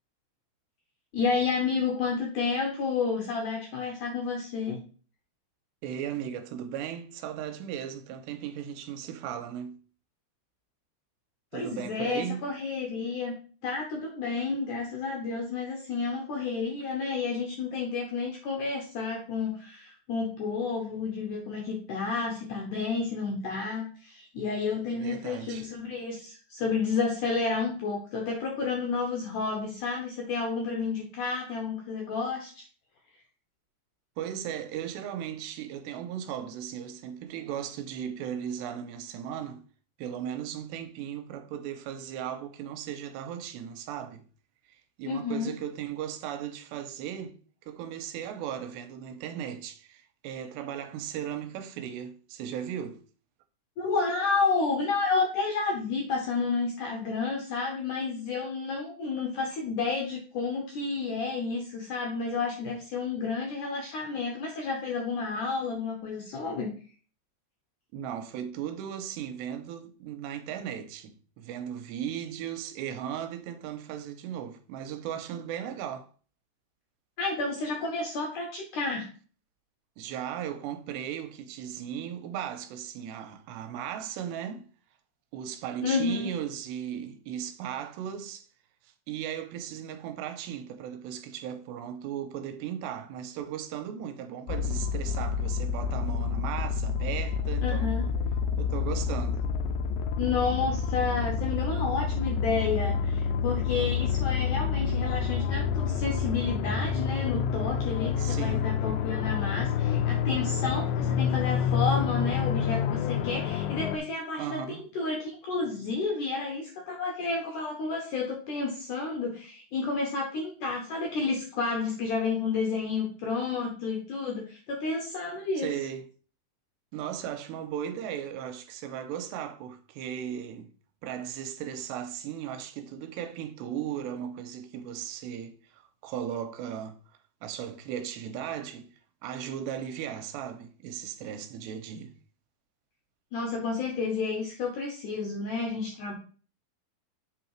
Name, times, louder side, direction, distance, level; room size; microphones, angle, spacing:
voice 1, 1.1-4.8 11.5-13.3 13.6-32.6 45.1-45.5 53.8-66.7 77.2-79.1 85.8-86.3 97.6-98.1 100.2-125.7 143.3-146.1, left 4 dB, 75° left, 1.9 m, -31 dB
voice 2, 5.8-9.8 11.5-12.5 24.9-25.7 34.2-39.6 40.0-44.2 44.7-47.4 47.7-53.0 67.9-76.1 80.0-84.7 85.3-88.5 89.1-97.9 98.6-99.5 108.2-108.7 114.4-114.8 125.6-126.1 126.9-130.7 131.0-138.9 139.2-142.2, right 9 dB, 85° right, 2.9 m, -37 dB
sound 1, 94.5-114.0, left 7 dB, 90° left, 2.8 m, -28 dB
7.9 x 3.9 x 4.5 m
omnidirectional pair, 5.0 m